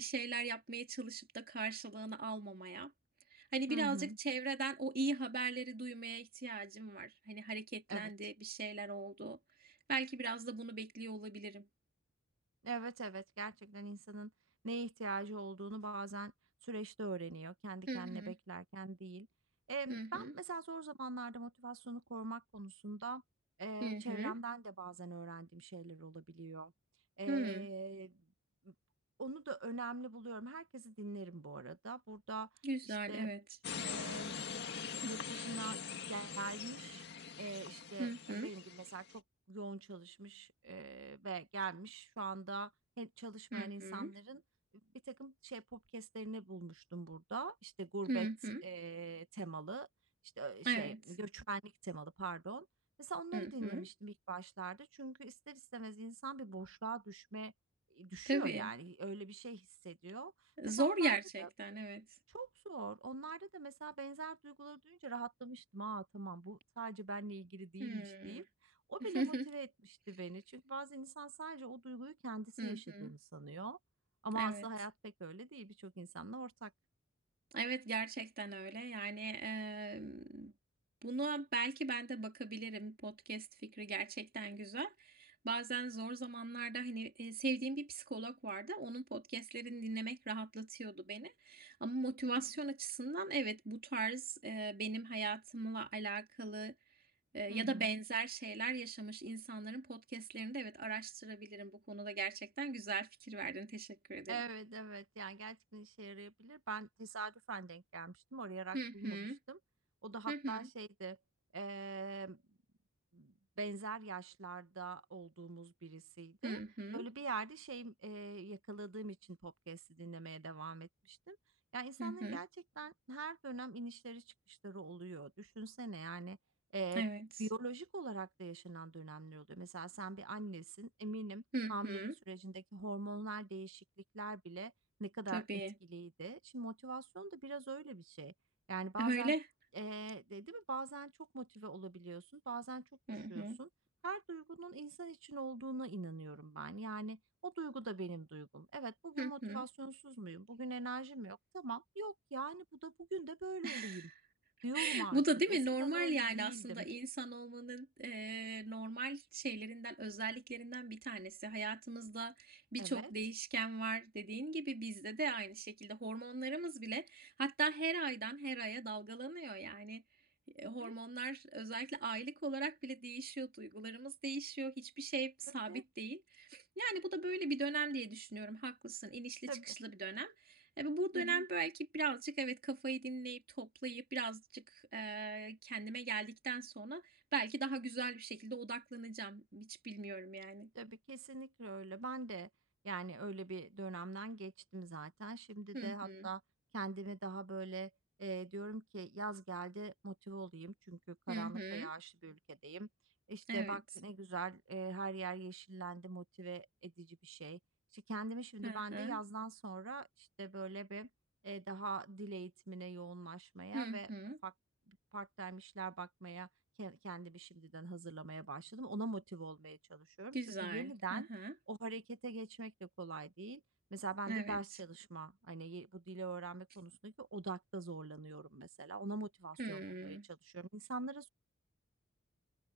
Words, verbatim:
şeyler yapmaya çalışıp da karşılığını almamaya. Hani, Hı hı. birazcık çevreden o iyi haberleri duymaya ihtiyacım var. Hani, Evet. hareketlendi, bir şeyler oldu. Belki biraz da bunu bekliyor olabilirim. Evet, evet, gerçekten insanın neye ihtiyacı olduğunu bazen süreçte öğreniyor, kendi Hı kendine hı. beklerken değil. Hı Emm, ben hı. mesela zor zamanlarda motivasyonu korumak konusunda, Hı eee, hı. çevremden de bazen öğrendiğim şeyler olabiliyor. Hıı. Eee, ıb onu da önemli buluyorum. Herkesi dinlerim bu arada. Burada, Güzel, işte, evet. yurt dışından gelmiş, eee, Hı işte, hani, hı. benim gibi mesela çok yoğun çalışmış, eee, ve gelmiş şu anda he Hı çalışmayan hı. insanların birtakım şey podcast'lerini bulmuştum burada. İşte, Hı gurbet, hı. eee, temalı, işte, eee, şey, Evet. göçmenlik temalı pardon. Mesela onları Hı hı. dinlemiştim ilk başlarda çünkü ister istemez insan bir boşluğa düşme eee, düşüyor Tabii. yani, öyle bir şey hissediyor. Mesela Zor onlarda da gerçekten, evet. çok zor. Onlarda da mesela benzer duyguları duyunca rahatlamıştım. "A, tamam bu sadece benle ilgili değilmiş." Hıı. deyip o bile motive etmişti beni. Çünkü bazen insan sadece o duyguyu kendisi Hı hı. yaşadığını sanıyor ama aslında Evet. hayat pek öyle değil. Birçok insanla ortak. Evet, gerçekten öyle. Yani, emm, buna belki ben de bakabilirim. Podcast fikri gerçekten güzel. Bazen zor zamanlarda, hani, eee, sevdiğim bir psikolog vardı. Onun podcast'lerini dinlemek rahatlatıyordu beni. Ama motivasyon açısından evet, bu tarz, eee, benim hayatımla alakalı, eee, Hı ya da hı. benzer şeyler yaşamış insanların podcast'lerini de evet, araştırabilirim. Bu konuda gerçekten güzel fikir verdin. Teşekkür ederim. Evet, evet. Yani, gerçekten işe yarayabilir. Ben tesadüfen denk gelmiştim, Hı arayarak hı. bulmamıştım. O da Hı hatta hı. şeydi, emm, benzer yaşlarda olduğumuz birisiydi. Hı hı. Böyle bir yerde şey, eee, yakaladığım için podcast'i dinlemeye devam etmiştim. Ya, Hı insanların hı. gerçekten her dönem inişleri çıkışları oluyor. Düşünsene, yani, eee, Evet. biyolojik olarak da yaşanan dönemler oluyor. Mesela sen bir annesin, eminim Hı hamilelik hı. sürecindeki hormonal değişiklikler bile ne kadar Tabii. etkiliydi. Şimdi motivasyon da biraz öyle bir şey. Yani, bazen, Öyle. eee, de değil mi? Bazen çok motive olabiliyorsun, bazen çok Hı hı. düşüyorsun. Her duygunun insan için olduğuna inanıyorum ben. Yani, o duygu da benim duygum. Evet, bugün Hı hı. motivasyonsuz muyum? Bugün enerjim yok. Tamam, yok, yani, bu da bugün de böyle olayım diyorum Bu da artık. değil mi? Eskiden Normal öyle yani aslında değildim. insan olmanın, eee, normal şeylerinden, özelliklerinden bir tanesi. Hayatımızda birçok Evet. değişken var. Dediğin gibi bizde de aynı şekilde hormonlarımız bile hatta her aydan her aya dalgalanıyor. Yani, eee, Tabii. hormonlar özellikle aylık olarak bile değişiyor, duygularımız değişiyor. Hiçbir şey Tabii. sabit değil. Yani, bu da böyle bir dönem diye düşünüyorum. Haklısın, inişli Tabii. çıkışlı bir dönem. Eee, bu Hı hı. dönem belki birazcık evet, kafayı dinleyip, toplayıp, birazcık, eee, kendime geldikten sonra belki daha güzel bir şekilde odaklanacağım. Hiç bilmiyorum yani. Tabii, kesinlikle öyle. Ben de, yani, öyle bir dönemden geçtim zaten. Şimdi Hı de hı. hatta kendimi daha böyle, eee, diyorum ki yaz geldi, motive olayım çünkü Hı karanlık ve hı. yağışlı bir ülkedeyim. İşte, bak Evet. ne güzel, eee, her yer yeşillendi, motive edici bir şey. İşte, kendimi Hı şimdi ben de hı. yazdan sonra, işte, böyle bir, eee, daha dil eğitimine yoğunlaşmaya Hı ve hı. ufak part-time işler bakmaya ke kendimi şimdiden hazırlamaya başladım. Ona motive olmaya çalışıyorum. Çünkü Güzel. Hı yeniden hı. o harekete geçmek de kolay değil. Mesela ben de ders Evet. çalışma, hani, ye bu dili öğrenme konusundaki odakta zorlanıyorum mesela. Ona motivasyon bulmaya Hımm. çalışıyorum. İnsanlara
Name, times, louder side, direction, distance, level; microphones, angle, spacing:
voice 1, 0.0-2.9 3.3-11.7 17.9-18.3 19.9-20.3 23.8-24.3 27.3-27.7 32.6-33.4 38.0-38.5 43.5-44.1 48.1-48.6 50.7-51.0 53.3-53.9 58.3-58.7 60.6-62.1 67.8-68.4 69.1-69.4 72.6-73.1 74.3-74.7 77.5-80.5 81.0-96.7 97.3-104.4 108.7-109.4 110.3-110.7 116.4-117.0 122.0-122.4 127.0-127.3 131.5-132.1 135.3-135.7 139.0-139.4 143.1-143.6 149.2-149.6 153.6-154.1 154.7-170.0 170.5-187.0 187.3-190.7 195.7-196.3 201.3-201.9 203.5-203.8 208.6-209.2 213.7-214.4 220.3-221.5 224.3-224.6 229.6-230.2, right 3 dB, 45° right, 2.2 m, -39 dB
voice 2, 3.7-4.2 7.9-8.1 12.6-14.3 14.6-16.3 16.6-19.3 19.7-23.2 23.6-26.7 27.2-28.2 28.6-28.7 29.2-32.5 32.9-33.3 33.7-34.4 35.0-37.0 37.4-39.2 39.5-42.7 43.0-44.4 45.1-48.3 48.6-49.9 50.4-52.7 53.0-57.5 57.9-60.3 60.7-61.5 62.3-73.8 74.2-76.7 97.5-97.9 104.3-109.6 110.0-111.2 111.5-112.4 113.1-116.6 116.9-121.4 121.7-122.5 122.8-126.4 126.7-127.0 127.4-131.4 131.7-133.8 134.1-134.7 135.0-135.4 135.9-138.3 138.7-139.3 139.7-142.9 143.3-143.7 144.0-154.1 154.6-155.2 155.5-156.8 162.8-163.1 170.6-171.0 175.7-175.8 179.5-179.7 181.1-181.4 190.7-192.5 192.8-196.4 196.7-197.9 198.2-202.9 203.3-207.6 207.9-211.1 211.4-214.1 214.4-214.5 214.9-216.5 216.8-221.3 221.7-223.6 223.9-231.3, right 3 dB, 75° right, 1.1 m, -44 dB
sound 1, 33.6-39.2, left 6 dB, 55° left, 1.8 m, -43 dB
head